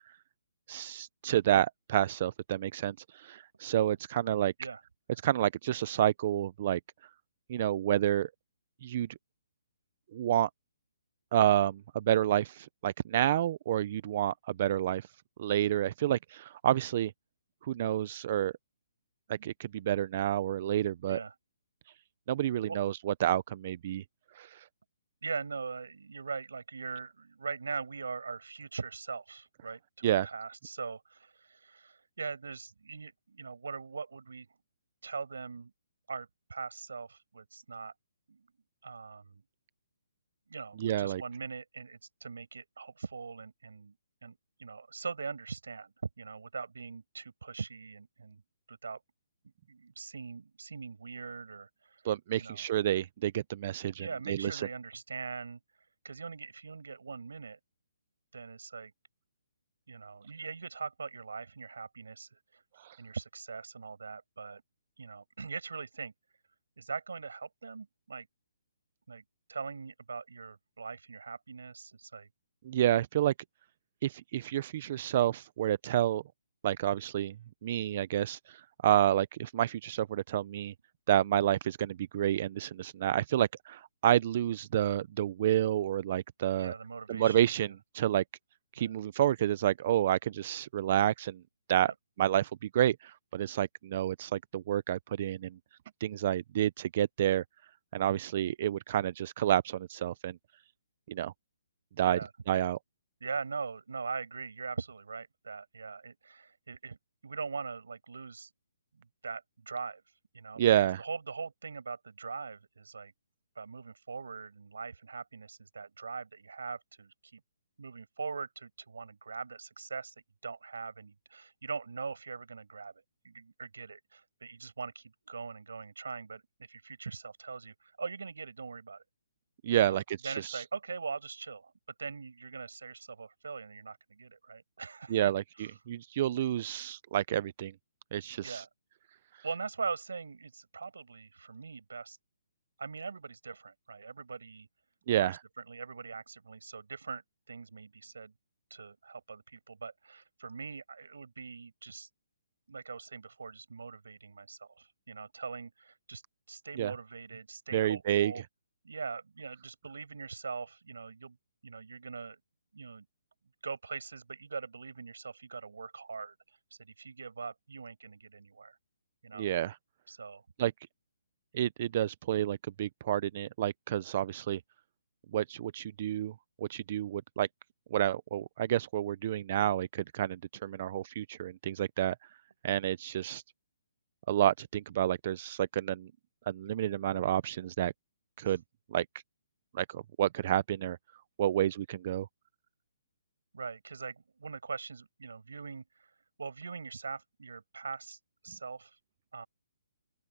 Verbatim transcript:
s to that past self, if that makes sense. So it's kinda like Yeah. it's kinda like it's just a cycle of, like, you know, whether you'd want, um, a better life, like, now, or you'd want a better life later. I feel like, obviously, who knows, or, like, it could be better now or later, but Yeah. nobody really Well knows what the outcome may be. Yeah, no, uh, you're right. Like you're right now, we are our future self, right, to our Yeah. past. So yeah, there's you, you know what are what would we tell them our past self was not um you know with Yeah, just like one minute, and it's to make it hopeful and and and you know so they understand, you know without being too pushy and and without seem seeming weird or but you making know sure they they get the message yeah, and they make sure listen. they understand because you only get if you only get one minute, then it's like, you know, yeah, you could talk about your life and your happiness and your success and all that, but you know, you have to really think, is that going to help them? Like, like telling about your life and your happiness, it's like, Yeah, I feel like if if your future self were to tell, like, obviously me, I guess, uh, like, if my future self were to tell me that my life is gonna be great and this and this and that, I feel like I'd lose the the will, or, like, the yeah, the the motivation, yeah, motivation to, like, keep moving forward, because it's like, "Oh, I could just relax and that yep, my life will be great." But it's like, no, it's like the work I put in and things I did to get there, and obviously it would kinda just collapse on itself and, you know, die yeah, die out. yeah. No, no, I agree. You're absolutely right with that. Yeah, it, it, it we don't want to like lose that drive, you know, because the Yeah. whole the whole thing about the drive is like about moving forward in life and happiness is that drive that you have to keep moving forward to to want to grab that success that you don't have and you, you don't know if you're ever going to grab it or get it, but you just want to keep going and going and trying. But if your future self tells you, oh, you're going to get it, don't worry about it, you Yeah, know, like, it's then it's like, just okay, well, I'll just chill. But then you- you're going to set yourself up for failure and you're not going to get it, yeah, right? like, you you you'll lose, like, everything. It's Yeah. just Well, and that's why I was saying it's probably for me best. I mean, everybody's different, right? Everybody learns yeah, differently, everybody acts differently, so different things may be said to help other people. But for me, I- it would be just like I was saying before, just motivating myself, you know, telling, just stay yeah, motivated, stay very hopeful. vague. Yeah, you know, just believe in yourself. You know, you'll, you know, you're gonna, you know, go places, but you got to believe in yourself. You got to work hard. Said if you give up, you ain't gonna get anywhere, you know? Yeah, So, like, it it does play, like, a big part in it, like, because obviously what you what you do what you do would, like, what I well, I guess what we're doing now, it could kinda determine our whole future and things like that, and it's just a lot to think about, like, there's, like, an un unlimited amount of options that could, like like, of what could happen or what ways we can go. right, because like one of the questions, you know, viewing, well, viewing your saf your past self, um,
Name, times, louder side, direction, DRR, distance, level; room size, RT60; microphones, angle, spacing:
voice 1, 0.7-4.5 5.2-6.8 7.5-8.3 8.8-9.1 10.1-10.5 11.3-15.1 15.4-17.1 17.6-18.5 19.3-21.2 22.3-24.0 24.4-24.6 30.0-30.3 40.8-41.2 52.0-54.6 62.8-63.0 72.6-73.3 74.0-76.2 76.6-77.4 77.6-80.7 81.1-86.7 87.1-88.2 88.7-91.4 91.7-91.9 92.2-95.6 96.0-97.4 97.9-100.4 101.1-101.3 102.0-102.2 102.5-102.8 110.6-111.0 129.6-130.6 135.1-137.7 138.1-138.6 145.1-145.4 156.8-156.9 157.7-158.3 169.3-169.8 170.6-170.7 171.5-174.6 175.3-176.3 176.7-177.5 177.9-182.1 182.6-183.4 184.3-186.1 186.5-187.9 188.4-188.6 188.9-189.1 189.7-191.0 191.4-192.3, right 12 dB, 35° right, 0.4 m, -29 dB
voice 2, 25.2-34.5 35.0-35.7 36.1-37.9 38.3-38.5 38.8-39.4 40.5-44.0 44.2-48.4 48.7-49.0 49.7-52.0 52.3-52.7 54.0-55.6 56.0-57.6 58.3-58.9 59.9-62.6 63.0-64.6 65.0-66.1 66.8-68.3 69.1-69.2 69.5-72.3 86.6-87.7 88.8-89.0 91.7-91.9 102.0-102.3 103.2-107.0 107.2-108.5 108.9-110.0 110.3-110.6 111.0-113.1 113.6-117.4 117.8-120.1 120.4-129.0 129.8-131.7 132.0-135.2 135.6-135.7 136.8-136.9 138.4-138.7 139.4-142.2 142.8-144.7 145.1-145.4 145.7-148.3 148.7-152.1 152.7-156.2 156.5-158.4 158.8-161.4 161.6-162.4 162.7-163.1 163.6-166.3 166.8-168.8 169.2-169.5 170.1-170.4 188.5-188.6 193.5-196.1 196.4-199.0 199.3-199.5, right 4 dB, 90° right, 7.5 m, -41 dB
open air
hypercardioid pair, 170°, 0 cm